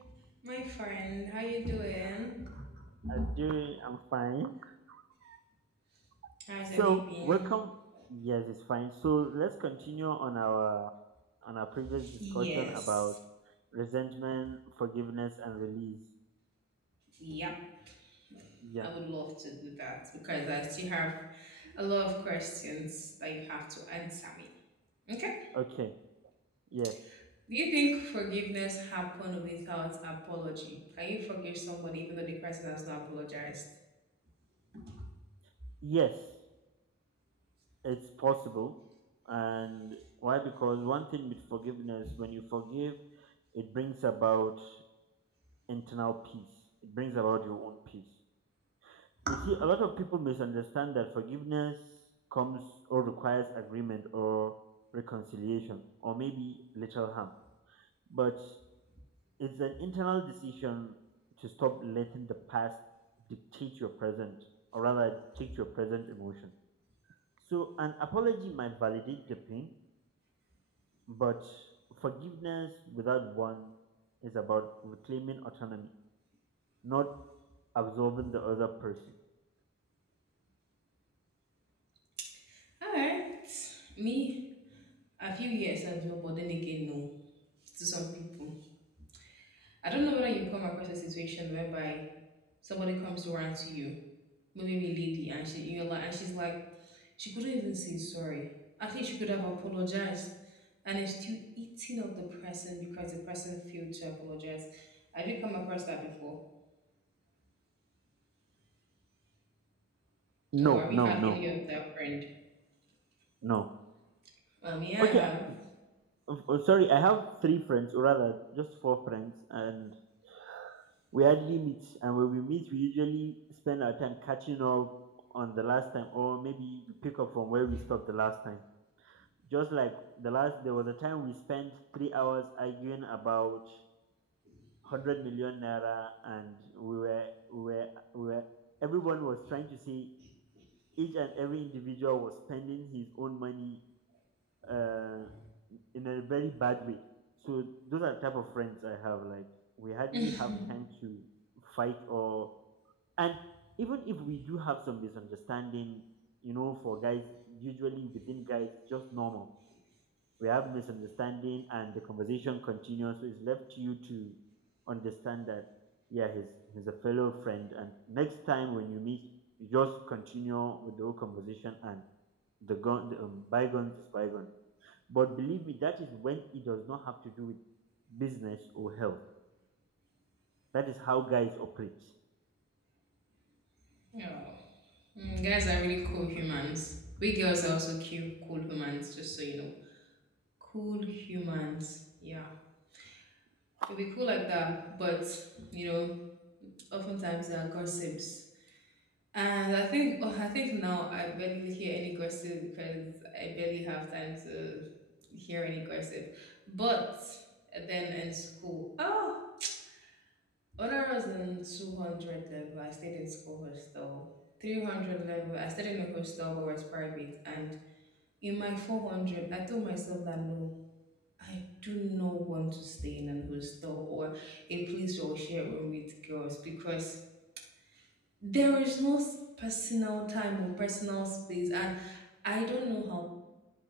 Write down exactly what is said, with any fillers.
My friend, how you doing? I'm doing, I'm fine. How's your day So, been? welcome. Yes, it's fine. So let's continue on our on our previous discussion about Yes. resentment, forgiveness, and release. Yep. I Yeah. would love to do that because I still have a lot of questions that you have to answer me. Okay. Okay. Yes. Do you think forgiveness happen without apology? Can you forgive somebody even though the person has not apologized? Yes, it's possible. And why? Because one thing with forgiveness, when you forgive, it brings about internal peace. It brings about your own peace. You see, a lot of people misunderstand that forgiveness comes or requires agreement or reconciliation or maybe little harm. But it's an internal decision to stop letting the past dictate your present, or rather, dictate your present emotion. So, an apology might validate the pain, but forgiveness without one is about reclaiming autonomy, not absolving the other person. All right. Me, a few years ago, but then again, no. To some people. I don't know whether you come across a situation whereby somebody comes around to you, maybe a lady, and she you're like, and she's like, she couldn't even say sorry. At least she could have apologized, and it's still eating up the person because the person failed to apologize. Have you come across that before, or No, have you no, had no, any of that friend? no. Um, yeah, I Okay, have. uh, uh, sorry, I have three friends, or rather, just four friends, and we hardly meet. And when we meet, we usually spend our time catching up on the last time, or maybe we pick up from where we stopped the last time. Just like the last, there was a time we spent three hours arguing about one hundred million naira, and we were, we were, we were, everyone was trying to say each and every individual was spending his own money uh, in a very bad way. So those are the type of friends I have. Like, we hardly have time to fight, or and even if we do have some misunderstanding, you know, for guys, usually within guys, just normal. We have misunderstanding and the conversation continues. So it's left to you to understand that yeah, he's he's a fellow friend, and next time when you meet, you just continue with the whole conversation, and the gun the, um, bygones is bygone. But believe me, that is when it does not have to do with business or health. That is how guys operate. Yeah. Mm, guys are really cool humans. We girls are also cute, cool humans, just so you know. Cool humans. Yeah. It'll be cool like that, but you know, oftentimes there are gossips. And I think oh, I think now I barely hear any gossip because I barely have time to hear any gossip. But then in school, oh, when I was in two hundred level, I stayed in school hostel. three hundred level, I stayed in a hostel but was private. And in my four hundred, I told myself that no, I do not want to stay in an hostel or a place or share room with girls because there is no s- personal time or personal space. And I don't know how.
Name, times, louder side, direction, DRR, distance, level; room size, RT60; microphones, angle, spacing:
voice 1, 0.4-3.3 6.5-7.4 12.2-12.8 17.2-17.6 17.9-18.0 18.3-18.5 18.8-20.0 20.2-24.5 25.1-25.5 27.5-33.6 34.7-34.9 49.3-49.4 82.2-84.4 85.2-87.1 87.8-88.5 89.2-89.4 89.8-92.0 92.6-93.9 94.5-96.6 97.2-98.4 98.8-100.3 100.8-104.9 105.1-106.3 110.6-112.2 114.6-115.4 140.2-140.3 144.6-144.7 150.1-150.7 184.1-184.6 185.1-189.7 190.7-192.5 192.9-193.2 193.9-196.2 196.6-198.4 199.3-204.8 205.3-207.4 207.7-209.7 210.7-214.2 214.6-217.7 218.4-220.7 221.4-227.2 228.4-233.2, right 1 dB, 55° right, -1 dB, 1.6 m, -36 dB
voice 2, 3.1-5.4 6.8-7.7 8.1-10.9 11.4-13.2 13.7-16.0 18.6-18.9 25.5-25.9 26.7-26.9 35.8-36.3 37.8-38.7 39.3-43.0 43.2-44.8 45.7-46.4 46.8-48.0 48.8-51.8 52.3-54.5 54.9-57.3 57.8-57.9 58.1-58.6 59.4-60.9 61.4-62.7 63.5-64.3 64.7-66.5 67.5-69.7 71.1-71.7 72.0-73.7 74.2-75.9 76.8-77.1 77.7-79.0 110.5-111.4 113.4-113.7 114.6-115.3 116.3-119.9 120.2-120.9 121.1-123.3 123.7-124.9 125.3-128.6 129.1-129.2 129.5-133.8 134.8-137.9 138.1-138.4 138.8-140.1 141.0-143.8 144.6-145.3 145.9-147.0 147.4-149.4 149.8-151.3 151.6-152.5 153.2-153.4 153.8-156.0 156.4-157.2 157.5-159.4 160.4-164.3 164.9-165.6 166.1-166.5 166.7-169.2 169.6-172.0 172.6-174.5 174.8-177.6 178.1-179.2 180.7-182.1, right 7 dB, 75° right, 10 dB, 0.3 m, -34 dB
16.0 x 5.6 x 2.4 m, 1.1 s
head